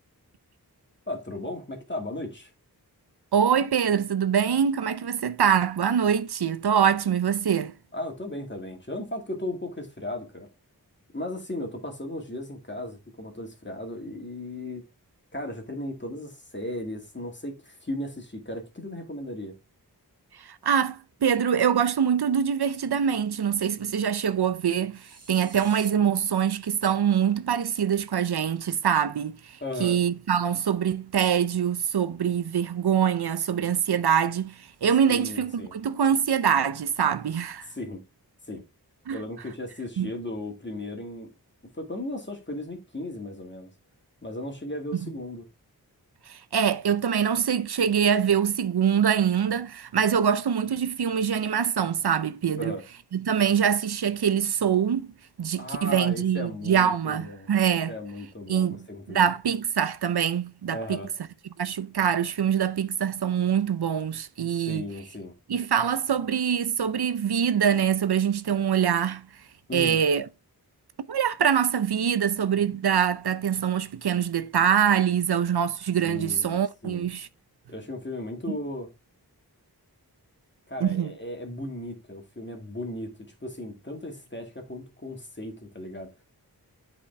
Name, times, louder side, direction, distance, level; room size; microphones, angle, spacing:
voice 1, 1.1-2.5 7.9-10.5 11.1-14.8 15.3-19.5 29.6-30.0 35.1-35.7 37.7-38.0 38.5-38.6 39.1-41.3 41.7-43.7 44.2-45.5 52.6-52.8 55.6-57.5 57.9-59.3 60.7-61.1 64.5-65.3 69.7-70.0 76.0-77.1 77.7-78.9 80.7-86.1, left 1 dB, 30° left, 2.2 m, -36 dB
voice 2, 3.3-7.7 20.3-37.7 39.1-39.2 40.0-40.1 44.9-45.0 46.3-52.8 53.1-55.1 55.4-57.9 58.5-58.8 59.1-61.0 61.6-64.8 65.5-69.3 69.7-70.3 71.1-77.3 78.5-78.6 80.8-81.1, right 8 dB, 75° right, 0.6 m, -24 dB
sound 1, 24.9-25.9, right 3 dB, 40° right, 1.4 m, -48 dB
8.4 x 5.1 x 3.4 m
wide cardioid pair, 65°, 39 cm